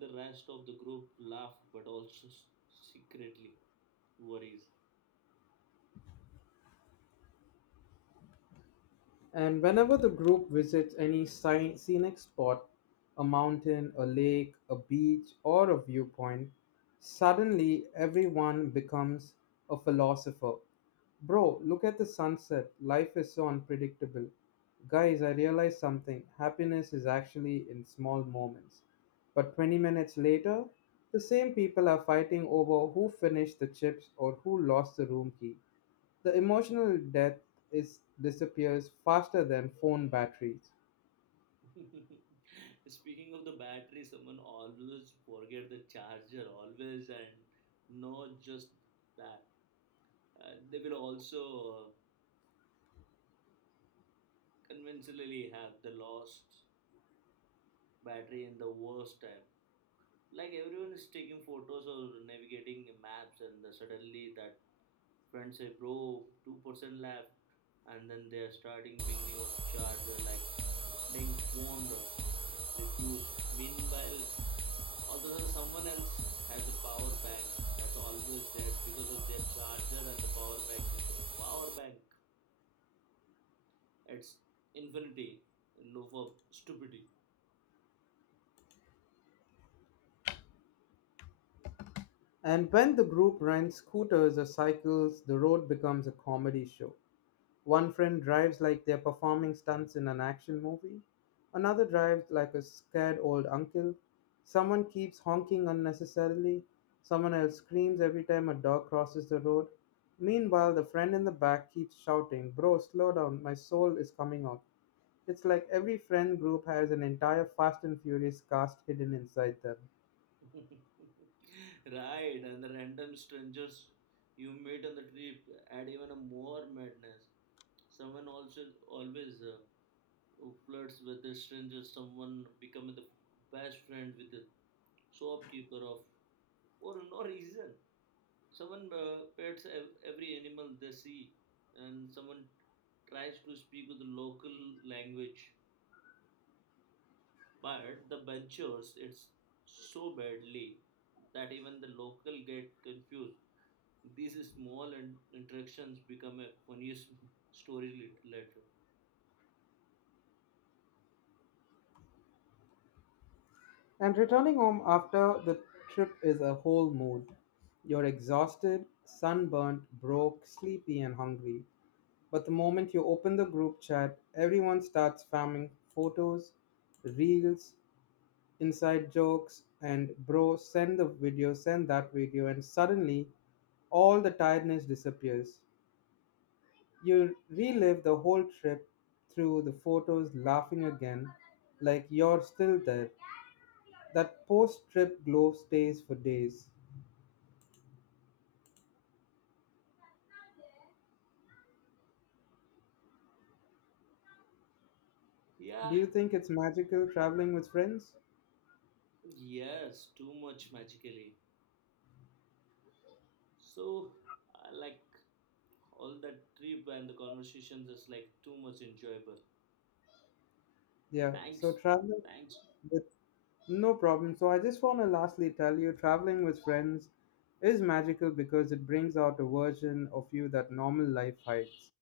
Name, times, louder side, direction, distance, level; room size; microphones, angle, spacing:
voice 1, 0.0-2.4 2.7-3.5 4.2-4.7 41.6-47.4 47.9-48.8 49.2-49.4 50.4-51.9 54.7-56.6 58.0-59.5 60.3-64.6 65.3-67.3 67.9-70.5 71.1-72.1 72.7-74.3 75.0-81.0 81.4-82.0 84.1-84.4 84.7-85.4 85.8-87.1 120.4-123.9 124.4-127.3 127.9-129.6 130.4-133.1 133.5-134.5 135.1-136.1 136.8-137.8 138.5-141.3 141.7-142.5 143.1-145.5 147.6-149.3 149.7-150.8 151.2-153.4 154.0-157.2 157.5-158.6 205.6-206.1 209.2-211.3 213.6-215.2 215.9-219.5 221.3-221.8 222.2-222.6, right 7 dB, 85° right, 2.3 m, -47 dB
voice 2, 9.3-12.7 13.2-16.5 17.0-19.3 19.7-20.6 21.2-24.3 24.9-28.6 29.4-30.7 31.1-35.6 36.2-37.4 37.7-40.6 90.2-90.4 91.8-92.0 92.4-96.9 97.7-101.0 101.5-103.9 104.5-106.6 107.1-109.7 110.2-114.6 115.3-119.8 164.0-167.3 167.8-171.6 172.3-175.7 176.0-176.5 177.0-177.7 178.6-183.3 183.9-185.5 187.0-188.9 189.4-191.5 191.8-193.5 193.9-196.6 196.9-197.0 200.3-200.7 205.8-208.0 221.1-222.3 222.9-223.0 223.7-227.0 227.6-231.8, left 15 dB, 70° left, 0.5 m, -31 dB
sound 1, 69.0-81.8, right 4 dB, 20° right, 0.5 m, -39 dB
7.4 x 6.9 x 2.5 m
cardioid pair, 90°, 30 cm